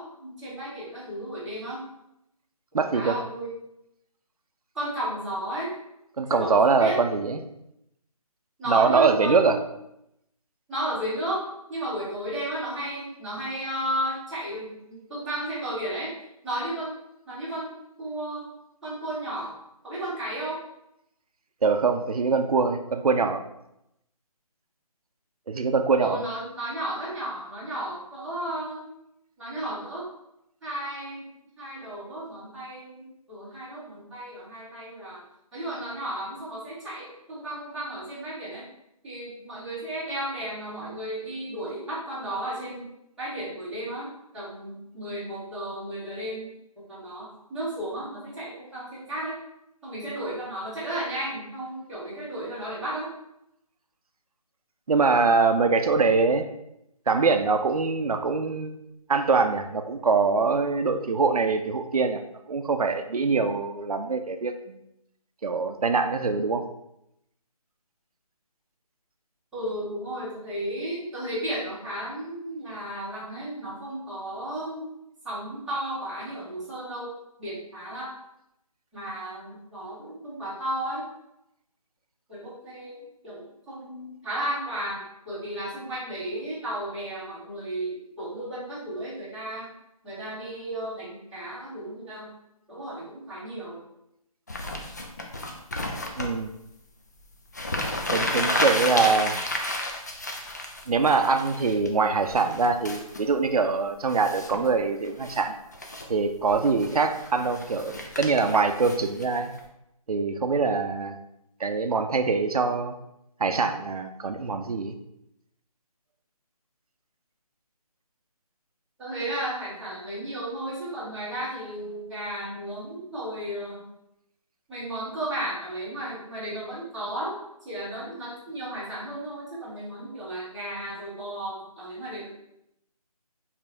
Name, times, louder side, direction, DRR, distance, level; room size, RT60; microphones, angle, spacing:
voice 1, 0.0-1.8 2.9-3.5 4.7-5.7 6.3-7.0 8.6-9.6 10.7-11.4 11.7-16.1 16.4-17.0 17.3-17.7 18.0-18.5 18.8-19.5 19.8-20.6 26.0-28.8 29.4-30.1 30.6-31.3 31.6-35.2 35.5-38.6 39.0-42.9 43.2-46.5 46.9-49.4 49.8-53.1 69.5-74.9 75.2-77.1 77.4-78.1 78.9-81.0 82.3-89.7 90.0-92.3 92.7-93.8 119.0-123.8 124.7-127.3 127.6-132.3, right 1 dB, ahead, -17 dB, 1.0 m, -34 dB
voice 2, 2.7-3.2 6.2-7.4 8.7-9.6 21.6-23.4 25.5-26.2 54.9-56.5 57.1-58.8 59.1-62.2 62.5-64.8 65.4-66.6 96.2-96.5 98.1-99.4 100.9-105.5 106.1-107.9 108.2-109.5 110.1-111.2 111.6-113.0 113.4-115.0, right 4 dB, 70° right, 7 dB, 0.5 m, -23 dB
sound 1, 94.5-96.3 97.2-97.3 97.5-101.9 102.3-103.2 104.1-104.7 105.0-105.4 105.7-106.1 106.5-109.6, left 1 dB, 30° left, 0.4 m, -31 dB
4.6 x 3.3 x 2.5 m, 0.82 s
figure-of-eight pair, 160°, 19 cm